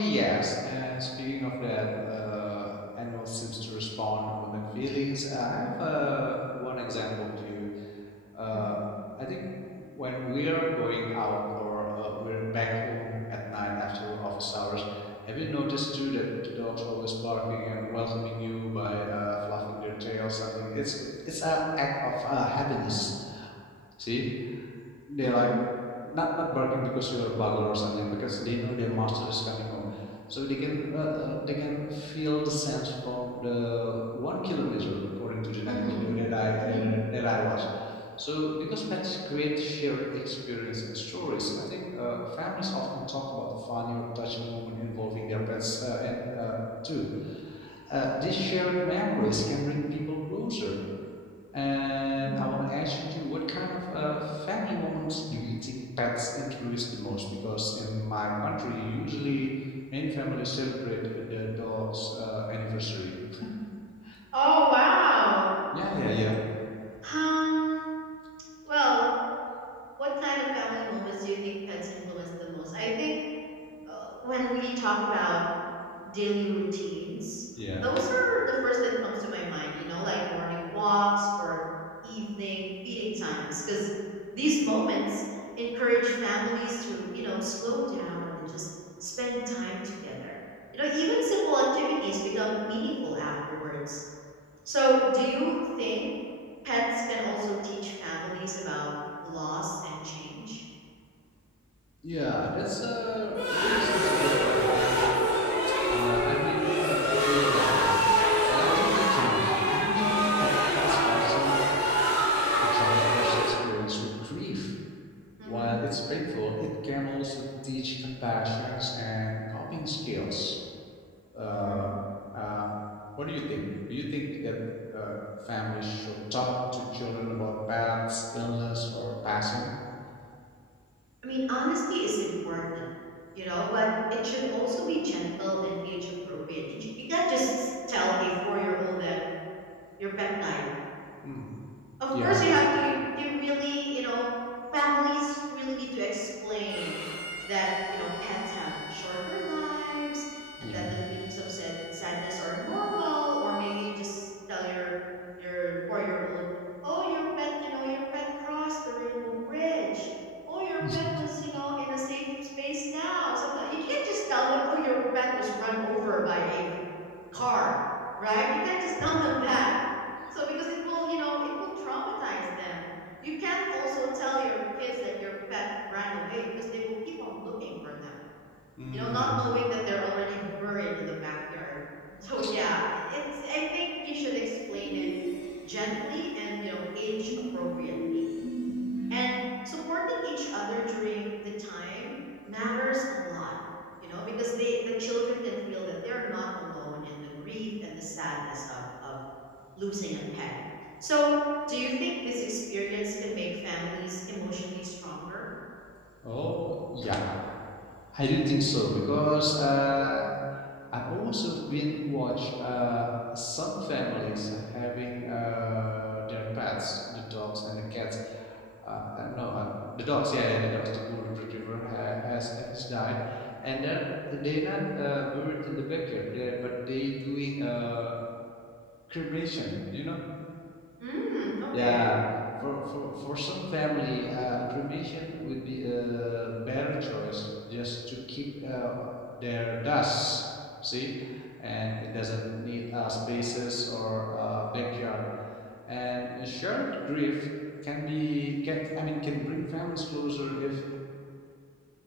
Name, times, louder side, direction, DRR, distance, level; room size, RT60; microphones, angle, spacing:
voice 1, 0.0-7.9 8.3-8.8 9.2-9.4 9.7-23.5 24.0-24.7 25.1-50.8 51.5-63.5 64.0-64.2 65.7-66.4 77.6-77.9 102.0-105.1 105.9-110.6 110.8-111.6 112.7-114.7 115.4-120.6 121.3-121.9 122.3-122.7 123.2-123.6 123.9-124.6 124.9-125.2 125.4-129.7 139.6-139.7 141.2-141.4 142.1-142.4 150.6-150.9 160.8-161.0 168.9-169.0 170.2-170.3 178.8-179.4 182.1-182.5 206.2-207.6 208.1-210.6 210.9-228.3 229.1-230.2 231.7-232.2 232.6-240.4 240.8-245.4 245.9-247.5 247.8-251.0, left 1 dB, 25° left, -1 dB, 0.3 m, -31 dB
voice 2, 25.2-25.5 35.6-36.1 36.5-36.9 52.2-52.5 64.3-65.5 67.0-67.8 68.6-69.2 70.0-73.2 73.9-75.4 76.0-77.4 77.8-81.6 82.0-83.9 84.3-85.2 85.6-88.7 89.0-90.3 90.7-94.0 94.7-96.1 96.6-98.9 99.2-100.6 115.4-115.7 121.5-121.9 131.2-132.8 133.3-139.2 140.0-140.6 142.0-144.3 144.7-147.0 147.5-150.2 150.6-154.9 155.4-156.4 156.8-160.1 160.5-162.3 162.6-166.8 167.3-167.8 168.2-169.8 170.3-172.9 173.2-178.1 178.9-181.8 182.2-185.1 185.6-188.2 189.1-189.4 189.6-192.1 192.5-193.5 194.0-199.2 199.8-200.5 201.0-201.4 201.6-205.5 231.0-232.1, right 1 dB, 70° right, -4 dB, 0.6 m, -30 dB
sound 1, 103.3-113.5, equal, 90° left, 0.9 m, -25 dB
Bowed string instrument, 146.7-153.9, left 2 dB, 10° left, 0.7 m, -44 dB
sound 2, 184.7-186.0 187.2-189.4, right 1 dB, 60° left, 1.0 m, -34 dB
3.8 x 2.1 x 2.2 m, 2.4 s
head